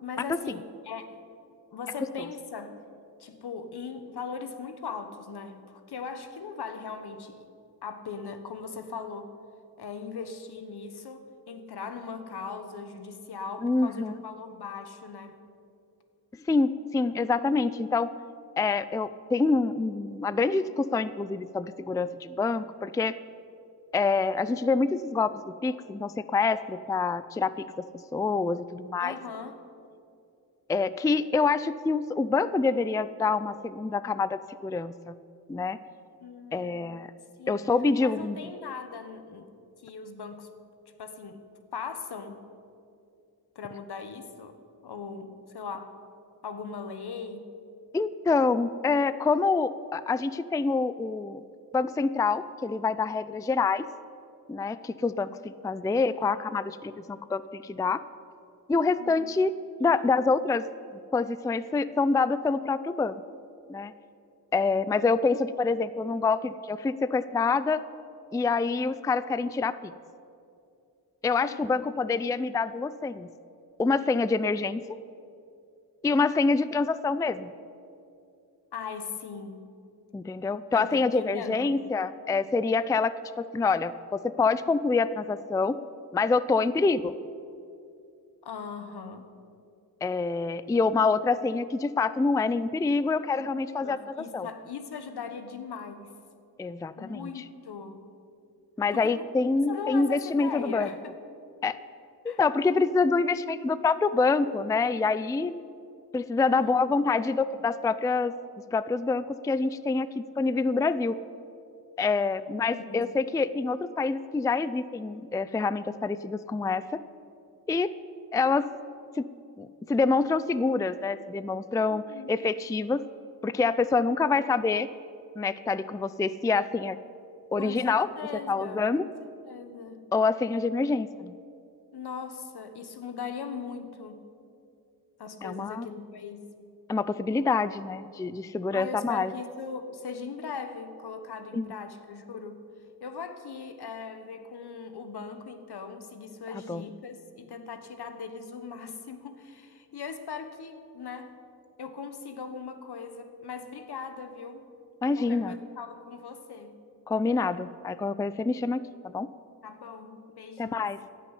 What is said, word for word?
Mas Mas assim, assim, é, é você custoso. pensa, tipo, em valores muito altos, né? Porque eu acho que não vale realmente a pena, como você falou, é, investir nisso, entrar numa causa judicial por causa de um Uhum. valor baixo, né? Sim, sim, exatamente. Então, é, eu tenho um- uma grande discussão, inclusive, sobre segurança de banco, porque é, a gente vê muito esses golpes do Pix, então sequestro para tirar Pix das pessoas e tudo mais. Aham. É que eu acho que os- o banco deveria dar uma segunda camada de segurança, né? Hum, Eu sim, soube de mas não um. tem nada n- que os bancos, tipo assim, façam pra mudar isso? Ou, sei lá, alguma lei? Então, é, como a a gente tem o, o Banco Central, que ele vai dar regras gerais, né? O que, que os bancos têm que fazer, qual a camada de proteção que o banco tem que dar, e o restante Uhum. da- das outras posições são dadas pelo próprio banco, né? É, mas eu penso que, por exemplo, num golpe que eu fui sequestrada e aí os caras querem tirar Pix. Eu acho que o banco Uhum. poderia me dar duas senhas. Uma senha de emergência e uma senha de transação mesmo, Ai, sim. entendeu? Então, a Eu tô senha de entendendo. emergência é, seria aquela que, tipo assim, olha, você pode concluir a transação, mas eu tô em perigo. Aham. É, e uma outra senha que, de fato, não é nenhum perigo, eu quero realmente fazer a Nossa, isso, transação. isso ajudaria demais. Exatamente. Muito. Mas Porque aí você tem, não tem lança essa investimento do ideia. banco. É, então, porque precisa do investimento do próprio banco, né? E aí precisa da boa vontade do- das próprias, dos próprios bancos que a gente tem aqui disponíveis no Brasil. É, mas eu sei que tem outros países que já existem é, ferramentas parecidas com essa e elas se, se demonstram seguras, né? Se demonstram efetivas, porque a pessoa nunca vai saber, né, que está ali com você se é a senha Com original que você está certeza, usando com certeza. ou a senha de emergência, né? Nossa, isso mudaria muito as É coisas aqui no uma, país. é uma possibilidade, né, de, de Ah, eu segurança a espero mais. que isso seja em breve colocado em Sim, prática, juro. Eu vou aqui, é, ver com o banco, então, seguir tá suas bom. dicas e tentar tirar deles o máximo. E eu espero que, né, eu consiga alguma coisa. Mas obrigada, viu? Qualquer Imagina. coisa eu falo com você. Combinado. Aí qualquer coisa você me chama aqui, tá bom? Tá bom? Até mais. Beijinhos.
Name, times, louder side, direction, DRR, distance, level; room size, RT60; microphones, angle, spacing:
voice 1, 0.0-1.2 1.7-2.7 3.2-7.5 7.8-9.3 9.8-15.4 29.0-29.6 36.2-37.0 37.4-37.6 38.0-39.5 39.8-40.5 41.0-41.4 41.7-42.5 43.5-46.0 46.4-47.5 59.0-59.3 71.4-71.8 78.7-79.7 80.7-81.8 88.4-89.3 93.8-96.1 97.0-98.0 98.9-99.3 99.7-101.2 102.3-102.4 106.5-106.9 112.5-113.1 121.9-122.3 127.6-129.1 129.5-130.1 131.9-134.3 135.2-136.5 138.7-142.7 143.0-151.3 151.8-154.7 155.1-156.8 159.6-160.8, left 5 dB, 75° left, 9 dB, 1.2 m, -39 dB
voice 2, 13.6-14.2 16.5-18.1 18.6-23.1 23.9-27.9 28.1-29.1 30.7-35.1 35.5-35.8 36.5-37.1 37.5-38.4 47.9-51.4 51.7-53.9 54.5-58.0 58.7-59.5 59.8-60.6 61.1-63.2 63.7-63.9 64.5-67.8 68.3-69.9 71.2-73.3 73.8-74.8 76.0-77.5 80.1-85.8 86.1-87.1 90.0-94.5 96.6-97.4 98.8-100.9 101.6-101.8 102.2-105.6 106.1-108.3 108.7-111.2 112.0-117.0 117.7-117.9 118.3-118.7 119.2-119.3 119.6-122.0 122.3-123.0 123.4-124.9 125.4-127.0 127.5-128.1 128.5-129.0 130.1-131.3 135.4-135.9 136.9-139.3 141.5-141.7 146.7-146.8 155.0-155.5 157.1-159.3 160.6-161.0, left 4 dB, 10° left, 15 dB, 0.3 m, -26 dB
16.0 x 6.1 x 9.8 m, 2.5 s
cardioid pair, 85°, 39 cm